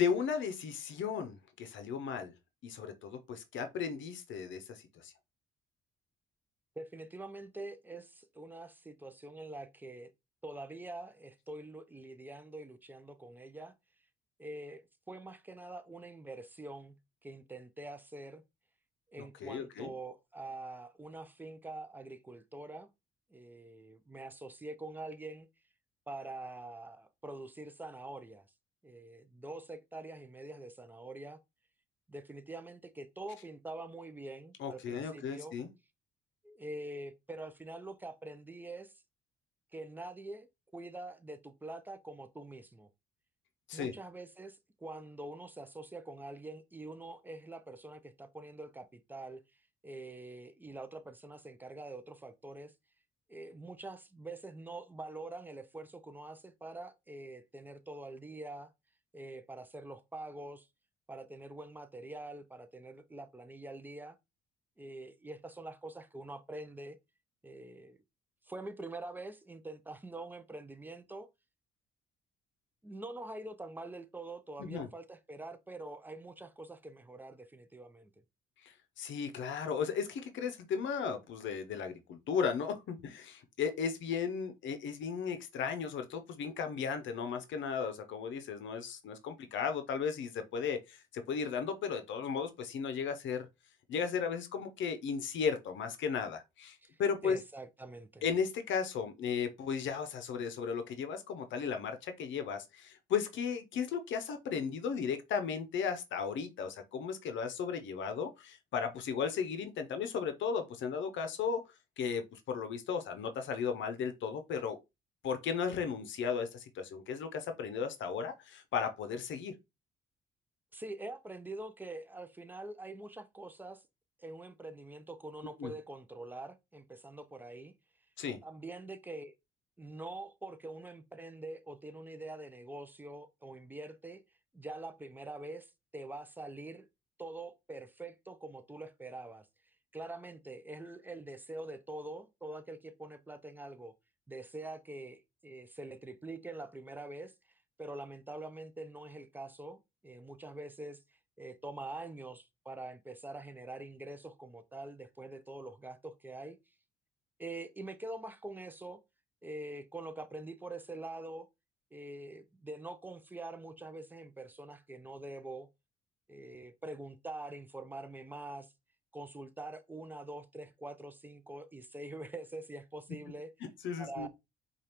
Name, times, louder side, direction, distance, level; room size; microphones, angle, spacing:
voice 1, 0.0-2.3 2.6-5.1 19.2-19.9 34.6-35.7 43.7-43.9 74.6-74.9 78.6-93.5 93.9-97.4 98.2-111.6 112.0-114.8 115.2-119.5 125.6-125.7 128.2-128.4 173.8-174.3, left 6 dB, 70° left, 0.6 m, -35 dB
voice 2, 6.8-10.1 10.4-13.7 14.4-14.8 15.1-17.0 17.2-18.4 19.1-22.9 23.3-25.5 26.1-28.4 28.8-31.4 32.1-35.5 36.4-38.9 39.7-40.5 40.7-42.9 43.7-49.4 49.8-52.7 53.3-58.7 59.1-60.7 61.1-64.2 64.8-67.0 67.4-68.0 68.5-71.3 72.8-78.1 96.8-98.2 120.7-123.8 124.2-127.7 128.4-129.3 129.8-134.2 134.5-136.9 137.2-139.5 139.9-143.9 144.3-147.3 147.8-151.0 151.4-156.6 157.4-159.0 159.4-161.5 161.9-165.7 166.3-168.7 169.1-173.5 174.0-174.3, right 2 dB, 10° right, 0.5 m, -45 dB
4.8 x 2.4 x 2.9 m
cardioid pair, 90°, 20 cm